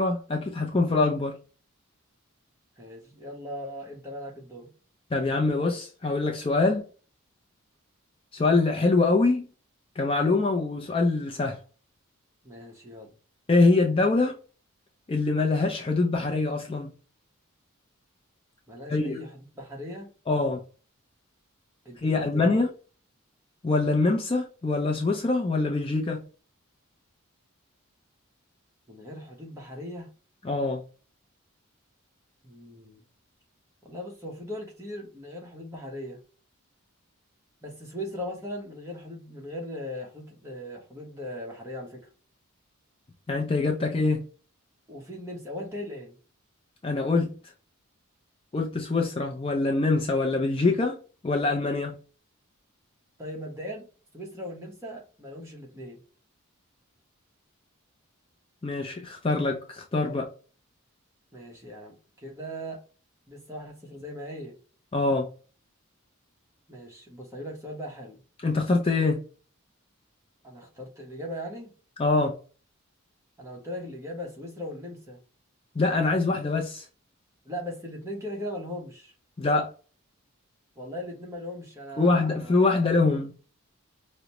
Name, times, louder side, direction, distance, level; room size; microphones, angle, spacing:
voice 1, 0.0-1.4 5.1-6.9 8.3-9.4 10.0-11.6 13.5-14.4 15.1-16.9 18.9-19.2 20.3-20.6 22.0-22.7 23.6-26.2 30.4-30.8 43.3-44.2 46.8-47.3 48.5-51.0 51.2-51.9 58.6-60.3 64.9-65.3 68.4-69.2 72.0-72.4 75.8-76.9 79.4-79.7 82.0-83.3, left 3 dB, 25° left, 0.4 m, -24 dB
voice 2, 2.8-4.7 12.4-13.1 18.7-20.1 21.8-22.6 28.9-30.1 32.4-33.0 33.8-36.2 37.6-42.1 44.9-46.2 53.2-53.9 54.1-56.0 61.3-62.8 63.3-64.5 66.7-68.2 70.4-71.7 73.4-75.2 77.4-79.1 80.8-82.8, equal, 15° right, 1.0 m, -39 dB
4.9 x 2.0 x 2.9 m
head